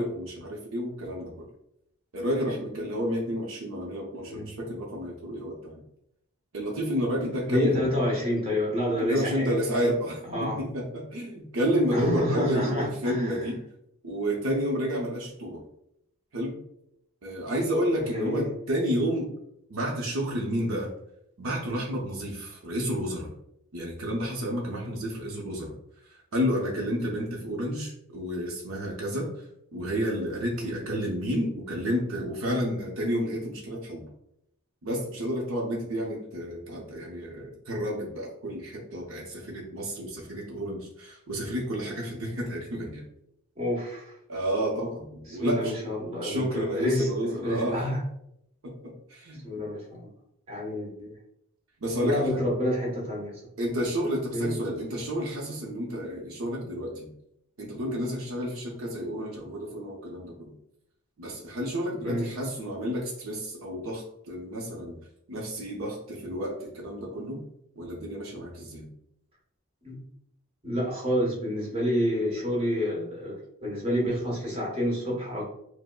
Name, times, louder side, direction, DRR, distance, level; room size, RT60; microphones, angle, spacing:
voice 1, 0.0-1.5 2.1-5.7 6.5-7.9 8.9-13.6 14.0-15.6 16.3-16.6 17.2-19.3 19.7-20.9 21.4-23.3 23.7-25.7 26.3-29.3 29.7-34.0 34.8-43.0 44.3-45.7 46.2-47.9 48.6-49.5 51.8-52.5 53.6-57.1 57.6-60.5 61.2-65.0 65.3-67.4 67.8-68.8, equal, 60° right, -3 dB, 0.7 m, -30 dB
voice 2, 4.1-4.5 7.2-9.5 10.2-10.6 11.9-13.4 18.0-18.5 30.5-30.9 43.6-44.1 45.3-47.1 47.4-48.0 49.4-50.1 50.5-51.1 52.0-53.4 54.3-54.6 62.0-62.3 69.8-70.0 70.6-75.5, left 1 dB, 25° right, -4 dB, 1.0 m, -29 dB
5.0 x 2.0 x 2.2 m, 0.76 s
head